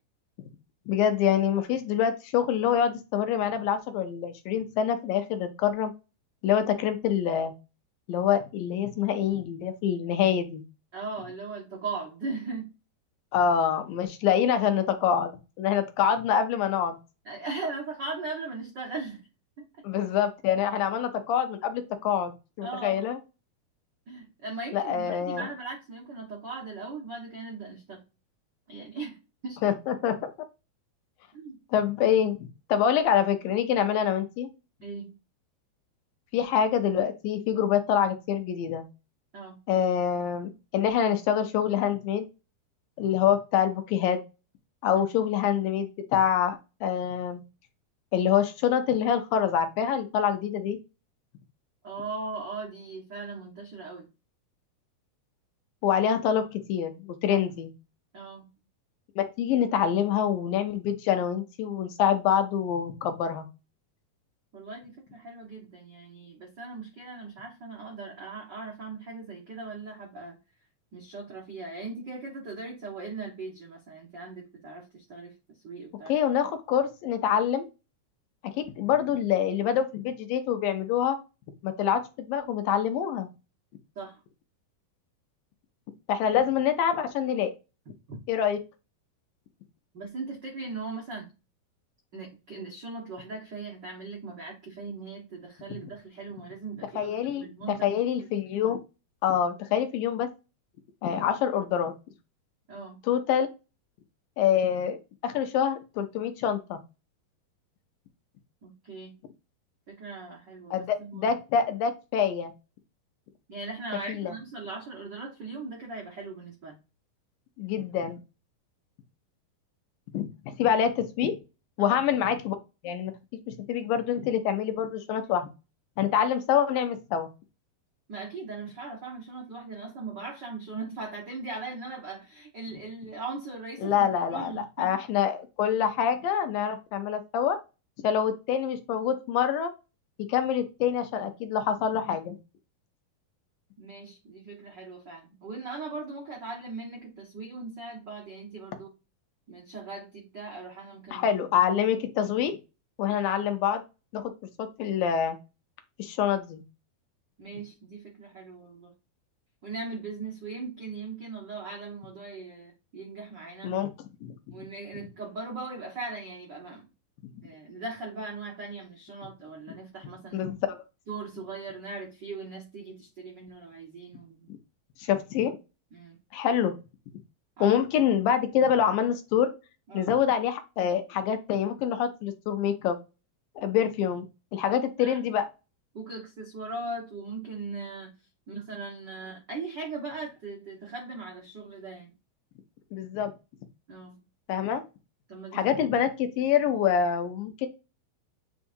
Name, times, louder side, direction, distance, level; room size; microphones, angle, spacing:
voice 1, 0.9-5.9 6.4-7.5 8.1-10.6 13.3-15.3 15.6-17.0 19.8-23.2 24.7-25.5 29.6-30.2 31.7-34.5 36.3-38.9 39.7-42.3 43.0-44.2 44.8-47.4 48.1-50.8 55.8-57.7 59.2-63.4 76.1-77.6 78.6-81.2 81.6-83.3 86.1-87.5 88.3-88.6 97.0-98.8 99.2-100.3 101.0-101.9 103.1-103.5 104.4-105.0 105.2-106.8 110.7-112.5 114.2-114.3 117.6-118.2 120.1-121.3 121.8-122.6 122.8-123.1 123.5-125.5 126.0-127.3 133.8-137.6 138.0-139.7 140.3-142.4 151.1-152.5 153.0-153.8 154.1-154.3 154.6-155.4 156.0-156.6 163.6-163.9 170.3-170.8 175.0-175.6 176.3-176.7 177.6-179.5 179.9-183.0 183.6-184.2 184.5-185.4 192.9-193.3 194.5-194.8 195.5-197.7, left 9 dB, 75° left, 2.3 m, -26 dB
voice 2, 10.9-12.7 17.2-19.3 19.6-19.7 22.6-23.0 24.1-28.0 28.7-29.2 29.4-29.7 31.3-31.6 34.8-35.1 39.3-39.6 44.9-45.0 51.8-54.1 57.3-57.4 58.1-58.5 64.5-70.4 70.9-76.1 83.9-84.2 88.1-88.2 89.9-91.3 92.1-98.3 102.7-103.0 108.6-109.2 109.9-111.4 113.5-116.8 121.8-122.0 128.1-135.0 138.1-138.2 143.8-148.9 149.5-151.4 157.4-158.9 159.6-163.8 164.5-166.9 167.3-170.4 171.1-174.5 175.9-176.2 177.6-177.9 179.9-180.1 185.0-185.2 185.9-188.2 188.5-192.1 193.9-194.2 195.3-195.6, right 3 dB, 85° right, 0.9 m, -39 dB
8.2 x 4.7 x 2.6 m
omnidirectional pair, 4.5 m